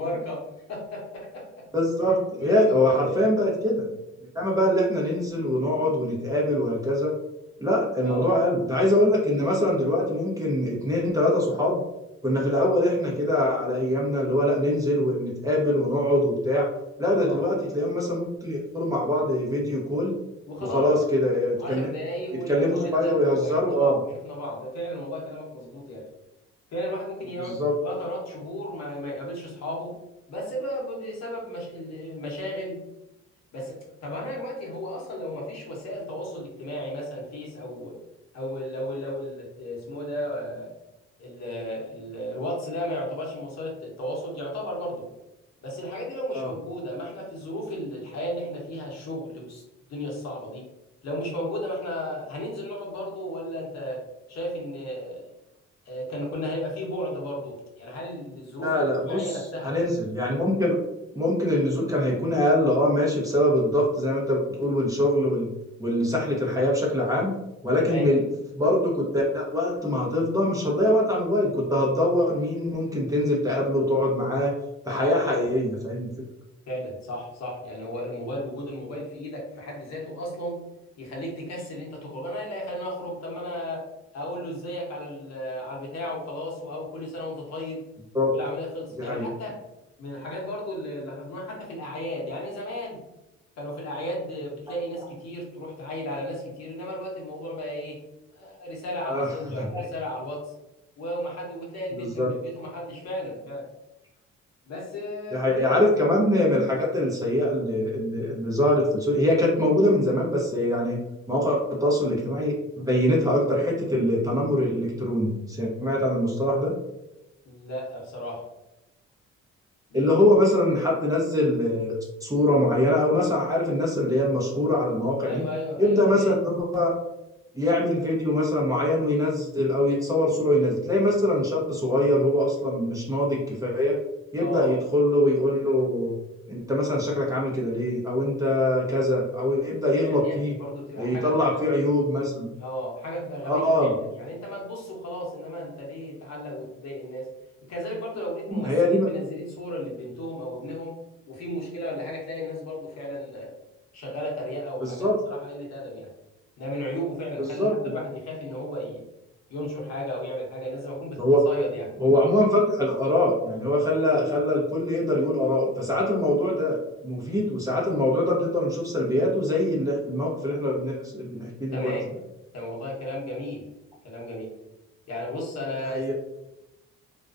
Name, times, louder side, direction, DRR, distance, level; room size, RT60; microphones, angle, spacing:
voice 1, 0.0-1.6 2.4-3.3 8.0-8.3 17.1-17.4 20.5-21.0 21.6-26.0 26.7-27.6 27.8-29.9 30.3-32.8 33.5-38.0 38.3-40.7 41.2-45.0 45.6-49.6 49.9-50.6 51.0-54.0 54.3-55.2 55.9-58.7 59.1-59.7 67.9-68.0 74.9-75.4 76.7-80.6 81.0-83.8 84.1-87.8 88.3-89.6 90.0-93.0 93.6-98.0 98.3-100.5 101.0-103.6 104.7-105.9 117.5-118.4 119.9-120.1 125.2-126.3 134.4-134.7 140.0-141.7 142.6-147.3 147.7-151.0 151.3-153.5 153.9-156.1 156.6-159.0 159.5-161.9 171.7-172.1 172.5-173.6 174.0-174.5 175.1-176.1, equal, 60° left, -2 dB, 0.9 m, -34 dB
voice 2, 1.7-3.9 4.3-7.1 7.6-11.8 12.2-16.7 17.0-20.1 20.7-21.9 22.5-24.0 27.4-27.7 46.3-46.5 58.6-60.7 61.1-65.5 65.8-67.3 67.6-68.2 68.6-74.5 74.8-76.1 88.1-88.3 89.0-89.3 99.0-99.8 101.9-102.3 105.3-111.0 111.3-116.7 119.9-121.9 122.2-125.4 125.8-126.9 127.5-134.0 134.3-136.1 136.5-140.5 141.0-142.5 143.5-143.9 148.5-149.1 154.8-155.2 157.4-157.9 161.2-161.4 162.0-166.8 167.0-171.9 175.8-176.1, left 1 dB, 10° right, -3 dB, 0.6 m, -23 dB
2.4 x 2.2 x 2.4 m, 0.92 s
cardioid pair, 90°, 30 cm